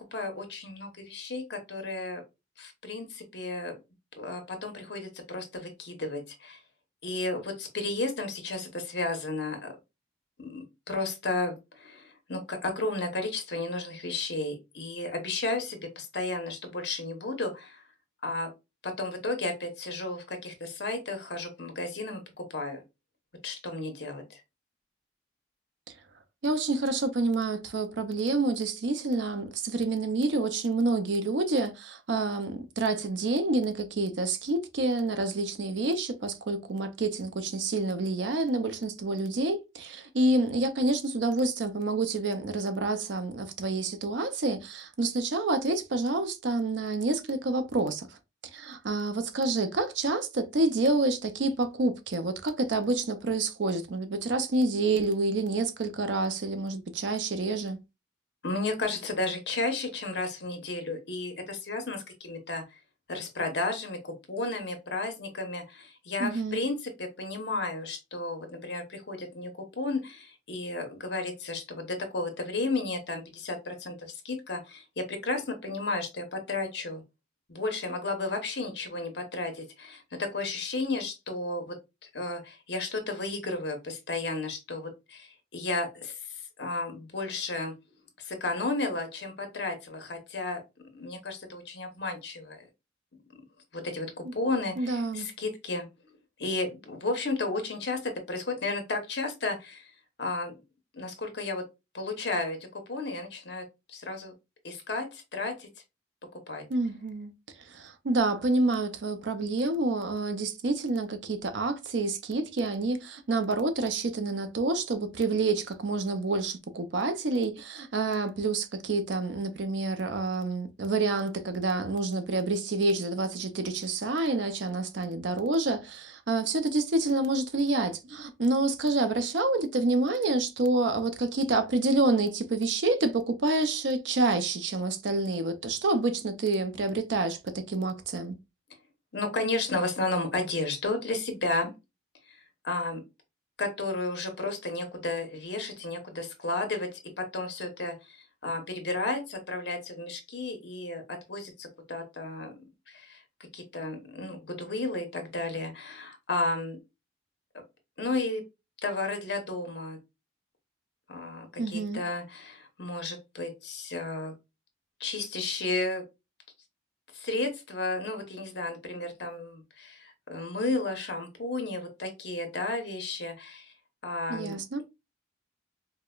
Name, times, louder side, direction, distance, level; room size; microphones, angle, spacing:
voice 1, 0.1-2.2 2.6-3.8 4.2-6.6 7.0-9.7 10.4-17.8 18.2-18.5 18.8-22.8 23.4-24.4 58.4-62.6 63.1-69.5 69.8-77.0 77.5-81.7 82.0-86.2 86.6-87.7 88.2-90.6 90.9-92.7 93.7-95.9 96.4-99.9 100.2-100.5 100.9-101.7 101.9-102.6 102.9-104.3 104.6-105.7 106.5-106.6 139.1-141.7 142.6-143.0 143.6-152.6 152.9-153.2 153.5-156.8 158.0-158.4 158.8-160.0 161.1-164.3 165.0-166.0 167.1-173.7 174.0-174.6, left 2 dB, 70° left, 1.0 m, -33 dB
voice 2, 26.4-48.1 48.5-57.8 66.2-66.6 94.2-94.3 94.8-95.3 106.7-107.3 107.7-138.4 161.6-162.0 174.3-174.8, right 2 dB, 85° right, 0.6 m, -28 dB
4.7 x 2.2 x 2.3 m
head